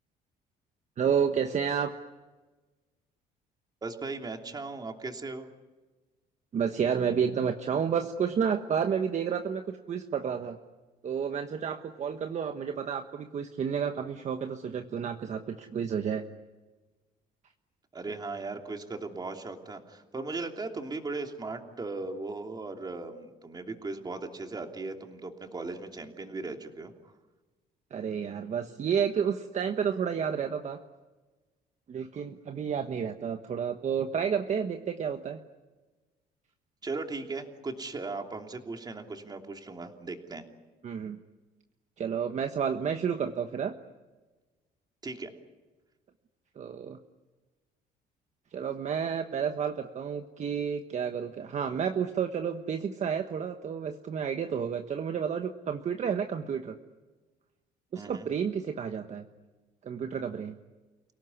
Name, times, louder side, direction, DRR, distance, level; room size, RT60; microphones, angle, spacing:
voice 1, 1.0-1.9 6.5-10.6 11.0-16.2 27.9-30.8 31.9-35.4 40.8-41.2 42.0-43.7 46.6-47.0 48.5-56.7 57.9-59.3 59.8-60.5, right 7 dB, 45° right, 6 dB, 1.3 m, -30 dB
voice 2, 3.8-5.5 17.9-27.1 36.8-40.4 45.0-45.3 57.9-58.3, right 3 dB, 25° right, 3 dB, 3.0 m, -38 dB
29.5 x 18.0 x 9.8 m, 1.2 s
cardioid pair, 110°, 17 cm